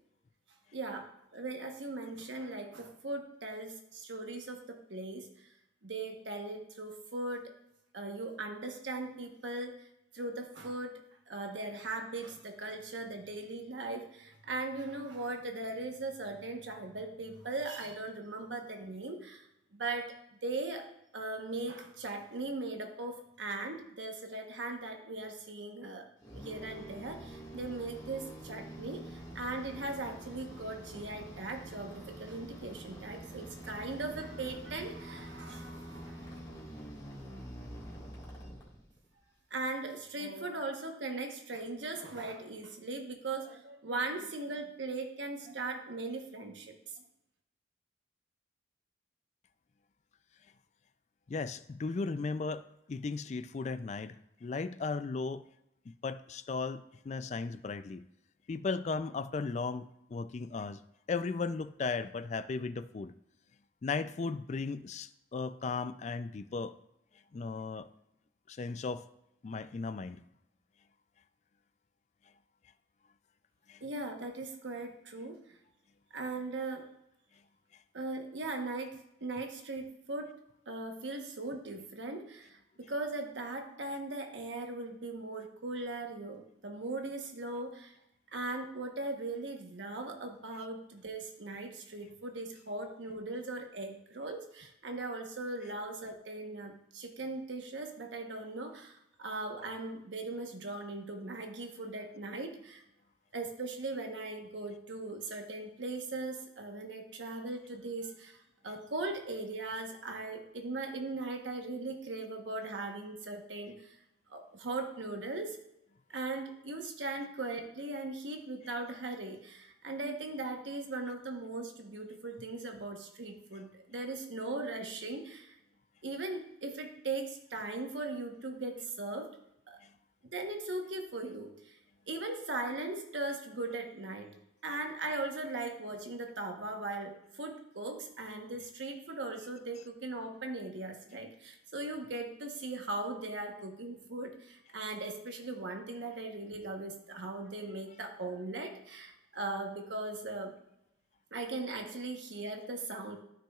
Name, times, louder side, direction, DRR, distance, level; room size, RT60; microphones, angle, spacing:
voice 1, 0.7-5.5 5.8-7.5 7.9-9.7 10.1-19.5 19.7-20.2 20.4-26.1 26.3-36.3 39.5-47.0 73.8-75.6 76.1-76.9 77.9-80.4 80.7-87.9 88.3-102.8 103.3-114.0 114.3-115.6 116.1-125.6 126.0-129.4 129.7-129.8 130.3-131.8 132.1-134.3 134.6-150.6 151.3-153.2, right 2 dB, 90° right, 4 dB, 1.1 m, -39 dB
sound 1, 26.2-39.1, right 1 dB, 20° left, 1.7 m, -47 dB
voice 2, 51.3-55.4 56.0-58.0 58.5-60.8 61.1-63.1 63.8-66.7 67.3-67.9 68.5-69.0 69.4-70.2 73.7-73.8, left 4 dB, 40° left, 13 dB, 0.3 m, -36 dB
13.0 x 6.0 x 2.4 m, 0.82 s
head